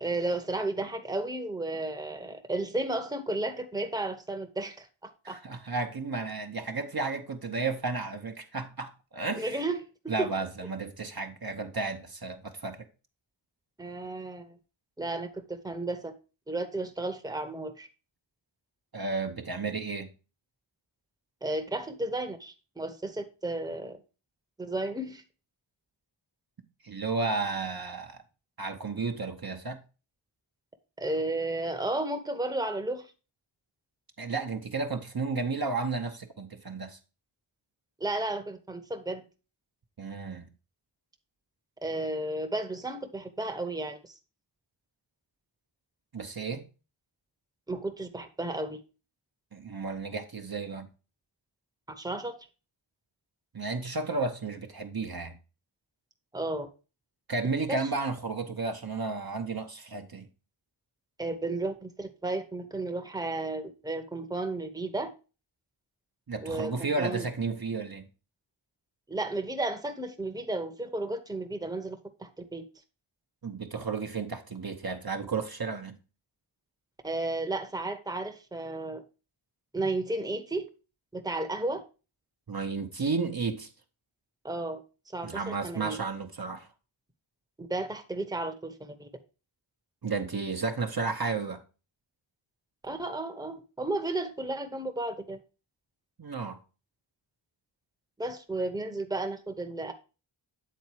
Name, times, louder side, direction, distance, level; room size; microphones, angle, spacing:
voice 1, 0.0-4.9 5.3-5.4 9.4-9.8 10.0-10.3 13.8-14.6 15.0-16.1 16.5-17.9 21.4-24.0 24.6-25.2 31.0-33.0 38.0-39.2 41.8-44.1 47.7-48.8 51.9-52.3 56.3-56.7 57.7-57.9 61.2-65.1 66.4-67.3 69.1-72.6 77.0-79.0 79.7-80.6 81.1-81.8 84.4-84.8 85.1-86.0 87.6-89.1 92.8-95.4 98.2-99.9, right 2 dB, 10° right, 0.9 m, -33 dB
voice 2, 5.2-9.6 10.1-12.8 18.9-20.1 26.8-28.2 28.6-29.8 34.2-37.0 40.0-40.5 46.1-46.7 49.5-50.9 53.5-55.4 57.3-60.3 66.3-68.1 73.4-76.0 82.5-83.7 85.2-86.7 90.0-91.6 96.2-96.6, right 4 dB, 50° right, 0.8 m, -33 dB
8.5 x 3.9 x 4.6 m
wide cardioid pair, 45°, 48 cm